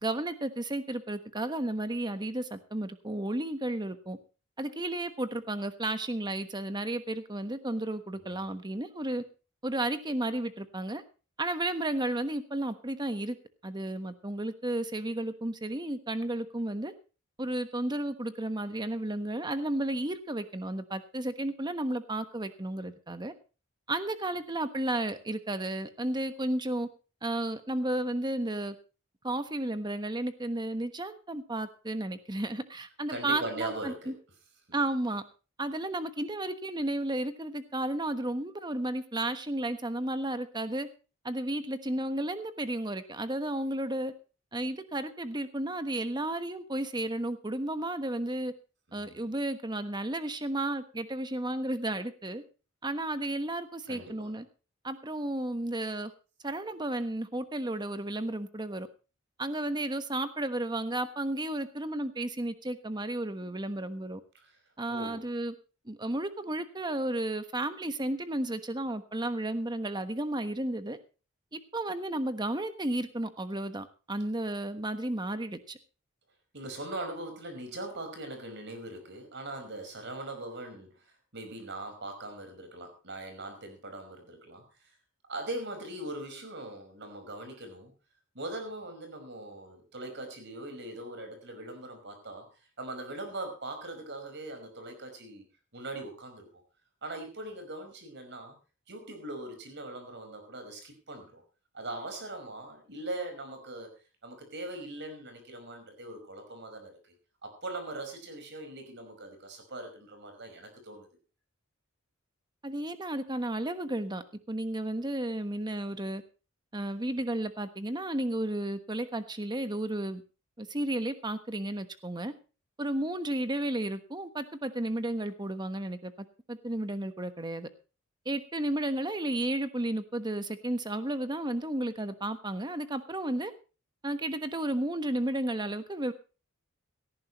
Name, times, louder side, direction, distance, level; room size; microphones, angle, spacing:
voice 1, 0.0-4.2 4.6-9.2 9.6-11.0 11.4-13.4 13.6-16.9 17.4-23.3 23.9-26.9 27.2-28.7 29.2-34.1 34.7-35.2 35.6-40.9 41.2-44.1 44.5-48.5 48.9-52.4 52.8-54.4 54.8-56.1 56.4-58.9 59.4-64.2 64.8-65.5 65.8-71.0 71.5-75.8 112.6-114.2 114.5-116.2 116.7-120.2 120.6-122.3 122.8-126.1 126.5-127.7 128.2-133.5 134.0-136.1, right 1 dB, 20° right, 1.2 m, -33 dB
voice 2, 33.1-34.2 34.7-34.8 48.9-49.2 53.9-54.3 64.3-64.6 64.9-65.3 76.5-84.9 85.3-87.9 88.3-95.4 95.7-96.6 97.0-98.6 98.9-101.4 101.7-103.9 104.2-106.9 107.4-111.1, right 2 dB, 55° right, 5.1 m, -41 dB
17.5 x 14.0 x 3.1 m
head